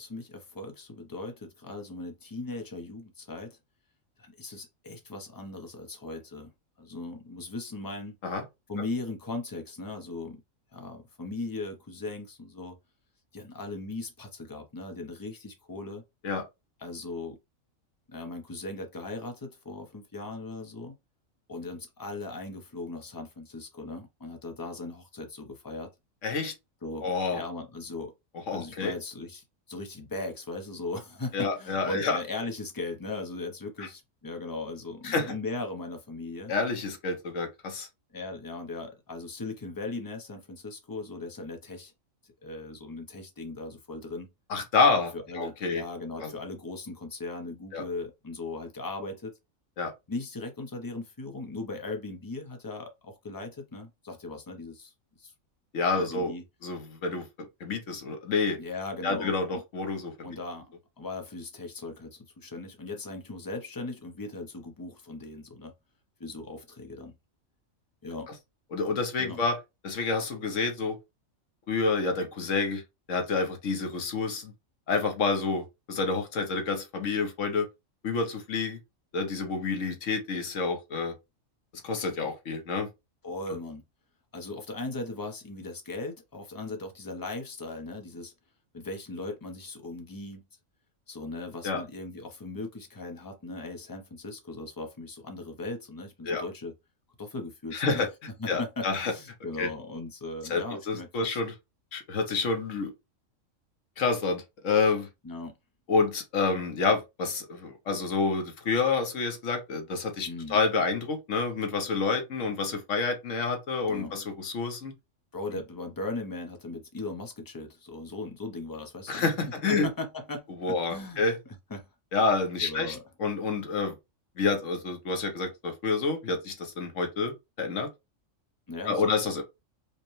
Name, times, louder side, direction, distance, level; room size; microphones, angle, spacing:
voice 1, 0.0-3.6 4.2-6.5 6.8-8.1 8.7-10.4 10.7-12.8 13.3-16.0 16.8-17.4 18.1-21.0 21.5-25.9 26.8-28.1 28.5-36.5 38.1-41.9 42.4-44.3 45.1-49.4 50.1-54.9 55.2-55.3 55.9-56.4 58.6-59.6 60.2-60.6 61.0-65.7 66.2-67.1 68.0-68.3 69.2-69.5 83.2-83.8 84.3-88.3 88.7-90.4 91.1-96.7 97.2-98.1 98.4-101.4 105.2-105.6 110.2-110.6 113.9-114.1 115.3-119.2 119.7-121.2 121.7-121.9 122.6-123.0 128.7-129.1, left 2 dB, 25° left, 0.5 m, -38 dB
voice 2, 26.2-26.5 27.0-27.4 28.5-28.9 31.3-32.2 33.8-33.9 35.0-35.3 36.5-37.9 44.5-45.8 46.2-46.3 47.7-47.8 49.8-49.9 55.7-56.3 56.6-58.6 59.0-60.3 68.7-69.6 69.8-71.0 71.7-72.8 73.1-74.5 74.9-77.7 78.0-78.8 79.1-81.1 81.8-82.9 83.5-83.6 91.6-91.8 96.2-96.4 97.7-98.1 98.5-99.1 99.6-99.7 100.5-101.5 101.9-102.9 104.0-105.1 105.9-114.9 119.1-119.9 120.6-121.4 122.1-124.0 124.4-127.9 128.9-129.4, left 4 dB, 70° left, 1.3 m, -28 dB
5.0 x 2.1 x 3.1 m
omnidirectional pair, 1.4 m